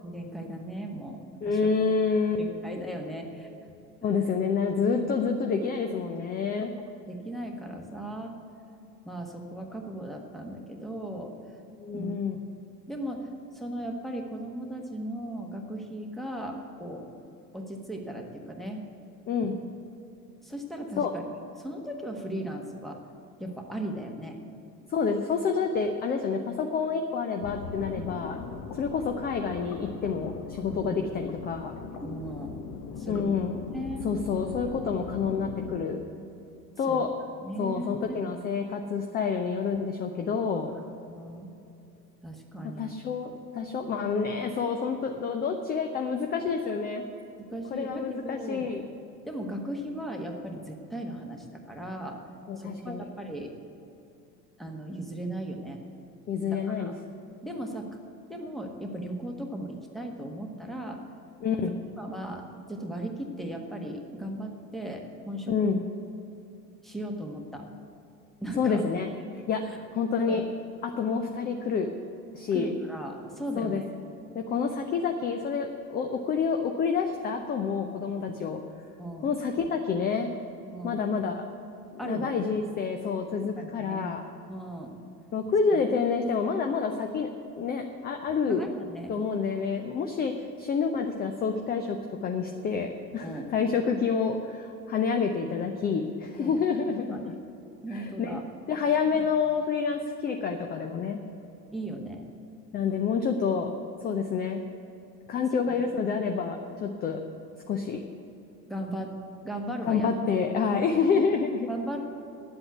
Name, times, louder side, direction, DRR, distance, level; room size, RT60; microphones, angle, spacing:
voice 1, 0.0-1.9 2.4-3.5 6.6-6.7 7.1-8.4 9.0-11.3 11.9-12.2 12.9-17.1 17.5-18.8 20.4-21.2 21.6-23.0 23.4-24.4 27.9-28.1 30.7-30.9 32.0-32.6 32.9-33.4 33.7-34.1 36.9-37.0 37.4-38.2 40.7-40.8 41.1-41.5 42.2-42.9 47.5-48.7 49.3-52.2 52.6-53.5 54.6-55.8 56.5-56.9 57.4-58.0 58.3-61.0 62.0-65.8 66.8-67.6 68.4-68.8 69.6-69.8 70.3-70.4 72.5-73.9 77.8-78.0 79.0-79.4 80.6-81.0 82.0-82.4 83.4-84.1 84.5-84.9 88.4-89.1 93.2-93.5 93.9-94.0 96.4-96.6 97.1-97.3 97.8-98.4 99.1-99.2 101.7-102.3 105.5-105.8 108.7-109.1 109.4-110.1 111.7-112.0, right 1 dB, ahead, 2 dB, 1.4 m, -37 dB
voice 2, 1.4-2.4 4.0-6.7 11.8-12.4 19.3-19.6 21.0-21.1 24.9-28.4 28.7-31.7 33.1-33.5 34.0-36.0 36.8-37.1 37.6-40.8 42.8-47.0 47.7-48.8 52.5-53.0 56.3-56.9 61.4-61.8 65.5-65.8 68.6-69.1 69.5-69.6 69.9-70.4 70.8-71.9 72.3-72.7 73.6-73.8 74.3-78.6 79.2-80.3 80.8-81.4 81.9-84.2 85.3-87.3 87.6-88.6 89.1-90.3 90.6-92.0 92.2-97.4 97.9-98.4 98.7-101.2 102.7-103.7 104.0-104.6 105.3-107.2 107.7-108.0 109.8-111.7, left 5 dB, 20° left, 5 dB, 0.6 m, -28 dB
sound 1, 27.4-35.8, left 6 dB, 35° left, 1.0 m, -39 dB
10.0 x 7.8 x 9.4 m, 2.8 s
figure-of-eight pair, 75°, 49 cm